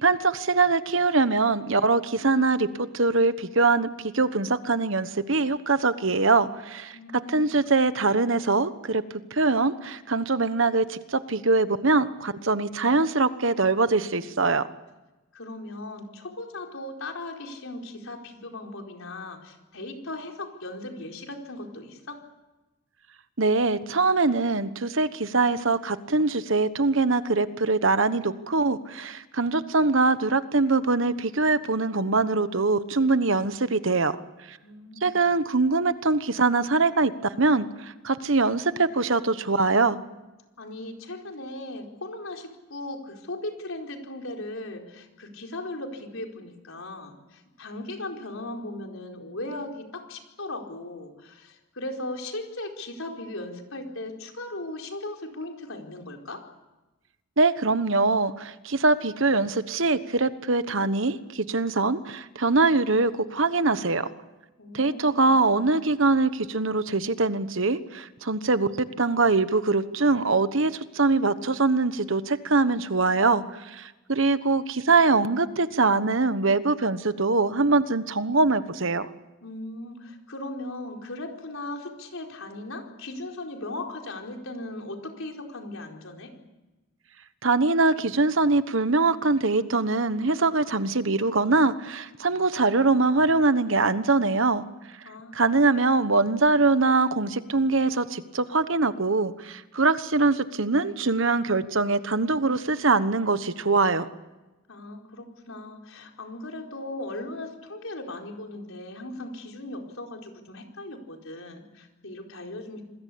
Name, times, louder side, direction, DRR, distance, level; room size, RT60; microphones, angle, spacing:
voice 1, 0.0-7.0 7.3-9.0 9.3-14.7 23.4-34.2 34.5-34.6 35.0-40.0 57.4-64.1 64.7-79.1 87.4-94.6 95.3-104.1, right 3 dB, 60° right, 12 dB, 1.2 m, -23 dB
voice 2, 6.9-7.6 15.3-22.2 34.6-35.2 40.6-56.4 64.6-65.3 79.4-86.3 95.0-95.4 104.7-112.9, left 2 dB, 70° left, 2 dB, 4.5 m, -38 dB
27.5 x 21.0 x 8.7 m, 1.1 s
head